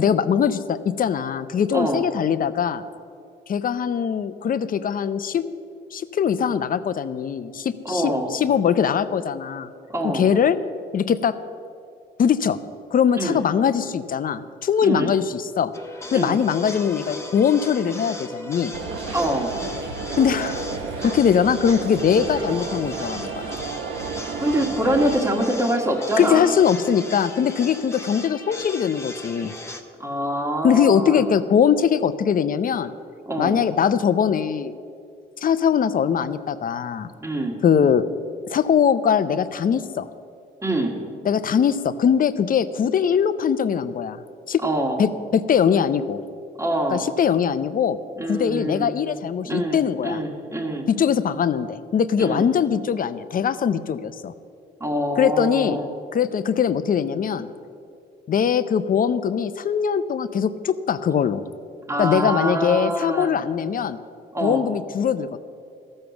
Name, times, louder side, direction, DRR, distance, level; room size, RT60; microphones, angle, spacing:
voice 1, 0.0-2.8 3.5-5.4 5.9-9.7 10.1-10.6 10.9-11.3 12.2-12.6 12.9-15.7 16.1-18.7 20.2-20.6 21.0-23.5 26.2-29.5 30.6-32.9 33.4-34.7 35.4-37.1 37.6-38.1 38.5-40.1 41.2-44.2 44.5-44.6 45.0-46.2 46.9-48.0 48.3-50.2 50.9-54.3 55.2-55.8 56.1-57.5 58.3-61.4 62.0-64.0 64.4-65.4, left 7 dB, 45° left, 13 dB, 0.6 m, -21 dB
voice 2, 7.8-8.3 9.9-10.3 13.1-13.4 14.8-15.1 16.1-16.4 19.1-19.5 24.4-26.5 30.0-31.2 33.3-33.6 37.2-37.6 40.6-41.0 44.6-45.0 46.6-47.0 48.2-48.9 49.5-50.9 52.2-52.5 54.8-55.9 61.9-63.3 64.3-64.6, right 1 dB, 15° right, 1 dB, 1.5 m, -25 dB
sound 1, 15.7-29.8, left 2 dB, 15° left, 1.1 m, -37 dB
sound 2, 18.7-25.2, right 4 dB, 85° right, 0.8 m, -32 dB
14.0 x 6.5 x 7.0 m, 2.4 s
cardioid pair, 90°, 20 cm